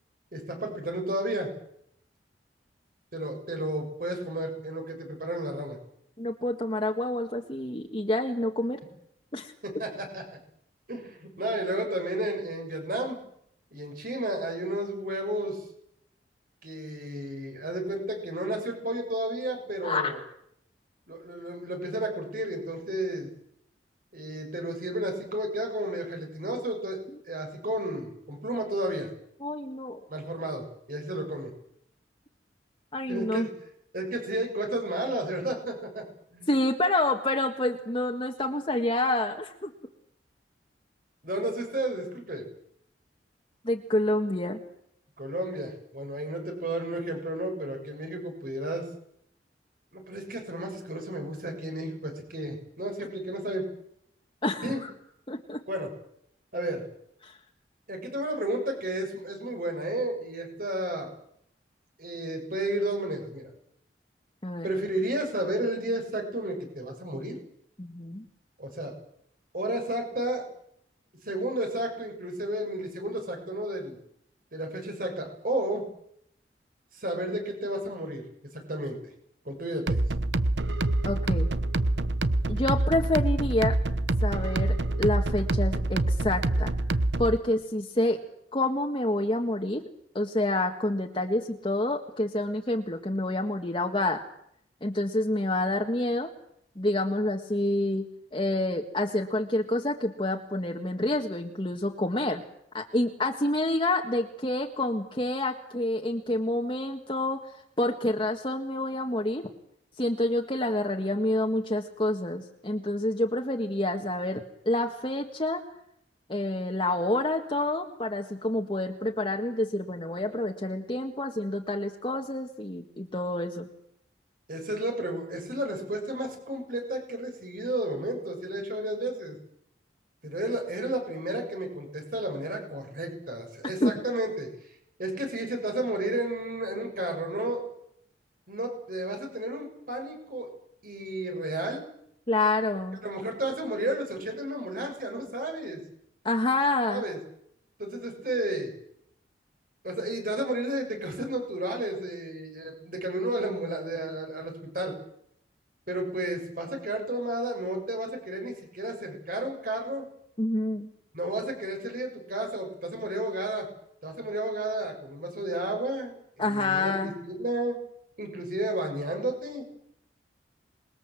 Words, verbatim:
¿Estás palpitando todavía? Te lo, te lo puedes comer en lo que te preparan la rana. No puedo tomar agua o algo así y ya, y no comer. No, y luego también en, en Vietnam y en China hay unos huevos que haz de cuenta que no nació el pollo todavía, pero lo, lo- lo- lo empiezan a curtir, entonces eh, te lo sirven así como queda como medio gelatinoso, to- eh, así con, con pluma todavía, Ay, no. mal formado, y así se lo comen. Ay, Es no. que, es que sí hay cosas malas, ¿verdad? Sí, pero, pero pues no, no estamos allá ¿De dónde es usted? Disculpe. de Colombia. Colombia. Bueno, ahí no te puedo dar un ejemplo, ¿no? Pero aquí en México pudieras. No, pero es que hasta lo más asqueroso me gusta aquí en México, así que. No, sí aplica, no está bien. Sí, bueno, a ver. Aquí tengo una pregunta que es, es muy buena, ¿eh? Y esta eh, puede ir de dos maneras. Mira, A ver. ¿preferirías saber el día exacto en el que te vas a morir? Ujú. O sea, hora exacta, segundo exacto, inclusive milisegundo exacto, ¿no? Del- de la fecha exacta. O saber de qué te vas a morir exactamente, con tu detalles. Ok. Yo preferiría saber la fecha exacta, porque si sé cómo me voy a morir, o sea, con detalles y todo, que sea un ejemplo, que me voy a morir ahogada. Entonces me va a dar miedo, digámoslo así, eh, hacer cualquier cosa que pueda ponerme en riesgo, incluso comer. A- y Así me diga de qué, con qué, a qué, en qué momento, por qué razón me voy a morir. Siento yo que le agarraría miedo a muchas cosas. Entonces yo preferiría saber la fecha, eh, la hora, todo, para así como poder prepararme y decir, bueno, voy a aprovechar el tiempo haciendo tales cosas y, y todo eso. Esa es la, pregu- esa es la respuesta más completa que he recibido de momento, así la he hecho varias veces. Pero eres la, eres la primera que me contesta de la manera correcta. O sea, exactamente. Es que si se te vas a morir en, un en un carro, ¿no? No te vas a tener un pánico irreal. A Claro. lo mejor te vas a morir a los ochenta en una ambulancia, no sabes, ¿sabes? Ajá. Entonces, este, o sea, y te vas a morir de, de causas naturales, de, de camino a la ambula- de- al al hospital. Pero pues vas a quedar traumada, no te vas a querer ni siquiera acercar a un carro, Ujú. no vas a querer salir de tu casa o te vas a morir ahogada, te vas a morir ahogada con un vaso de agua, en una Ajá. piscina, inclusive bañándote.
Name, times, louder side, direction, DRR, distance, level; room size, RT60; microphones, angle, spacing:
voice 1, 0.3-1.5 3.1-5.8 9.6-10.2 10.9-13.2 13.7-15.6 16.6-20.2 21.1-23.3 24.1-27.0 27.3-29.1 30.1-31.5 33.1-33.5 33.9-36.0 36.3-36.5 41.2-42.5 45.2-48.9 49.9-53.6 54.6-54.8 55.7-55.9 56.5-56.9 57.9-61.1 62.0-63.5 64.6-67.4 68.6-68.9 69.5-70.4 71.2-74.0 74.5-75.8 76.9-78.2 78.5-79.0 79.4-80.0 124.5-129.4 130.2-134.5 135.0-137.6 138.5-140.5 140.8-141.9 143.0-145.8 146.9-147.2 147.8-148.7 149.8-154.9 155.9-160.1 161.1-163.7 164.0-167.8 168.2-169.6, right 1 dB, 55° right, 4 dB, 6.8 m, -32 dB
voice 2, 6.2-8.8 9.3-9.5 19.8-20.2 29.4-30.0 32.9-33.5 36.5-39.7 43.6-44.6 54.4-54.9 55.3-55.6 57.2-57.4 64.4-64.7 67.8-68.3 81.0-81.5 82.5-83.8 84.2-86.7 87.2-88.2 88.5-89.8 90.2-94.2 94.8-96.3 96.8-98.1 98.3-102.4 102.7-109.4 110.0-115.6 116.3-123.7 133.8-133.9 142.3-143.0 146.3-147.0 160.4-160.9 166.4-167.1, left 1 dB, 30° left, 2 dB, 1.7 m, -28 dB
sound 1, 79.9-87.4, right 2 dB, 85° right, 1.0 m, -26 dB
27.0 x 21.5 x 7.7 m, 0.74 s
head